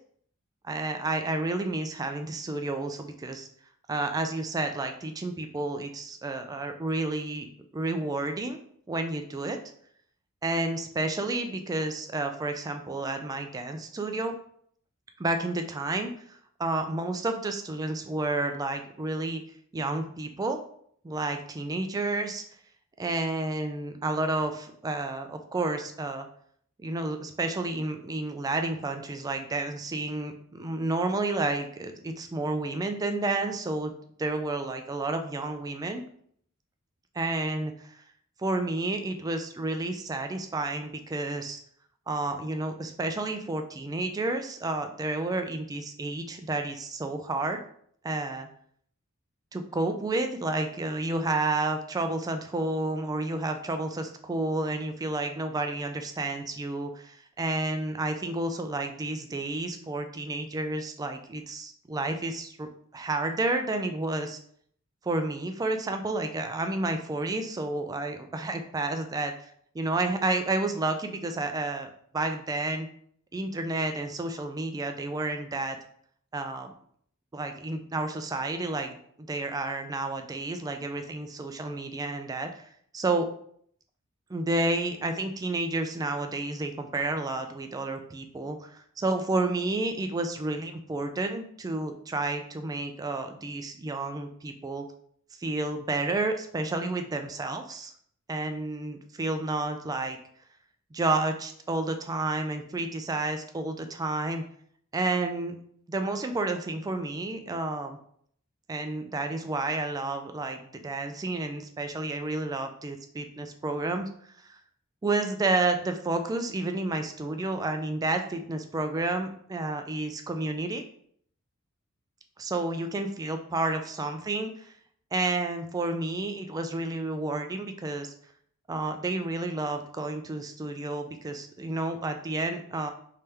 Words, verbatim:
I, I I really miss having the studio also because, uh, as you said, like teaching people, it's uh, uh, really rewarding when you do it, and especially because, uh, for example, at my dance studio back in the time, uh, most of the students were like really young people, like teenagers, and a lot of, uh, of course, uh, you know, especially in, in Latin countries, like dancing, m- normally, like uh, it's more women than dance. So there were like a lot of young women. And for me, it was really satisfying because, uh, you know, especially for teenagers, uh, they were in this age that is so hard uh, to cope with. Like uh, you have troubles at home or you have troubles at school, and you feel like nobody understands you. And I think also like these days for teenagers, like it's life is r- harder than it was for me, for example. Like uh, I'm in my forties, so i i passed that. You know, i i, I was lucky because I, uh, back then internet and social media, they weren't that um like in our society like there are nowadays, like everything is social media and that. So they, I think teenagers nowadays, they compare a lot with other people. So for me it was really important to try to make uh, these young people feel better, especially with themselves, and feel not like judged all the time and criticized all the time. And the most important thing for me, um, and that is why I love like the dancing, and especially I really love these fitness programs, was that the focus, even in my studio and in that fitness program, uh, is community. So you can feel part of something. And for me, it was really rewarding because uh, they really loved going to the studio because, you know, at the end, uh,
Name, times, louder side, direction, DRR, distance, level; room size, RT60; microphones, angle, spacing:
voice 1, 0.6-3.5 3.9-8.6 8.9-9.6 10.4-14.3 15.2-19.4 19.7-20.6 21.0-22.4 23.0-26.3 26.8-33.9 34.2-36.0 37.2-38.0 38.4-41.6 42.1-47.6 48.0-48.5 49.5-64.4 65.0-69.3 69.7-72.9 73.3-75.8 76.3-76.7 77.3-82.6 82.9-83.3 84.3-94.9 95.4-97.9 98.3-100.2 100.9-104.4 104.9-105.5 105.9-108.0 108.7-114.1 115.0-120.8 122.4-124.7 125.1-128.1 128.7-132.9, right 2 dB, 15° right, 6 dB, 0.3 m, -30 dB
3.3 x 2.8 x 3.3 m, 0.63 s
head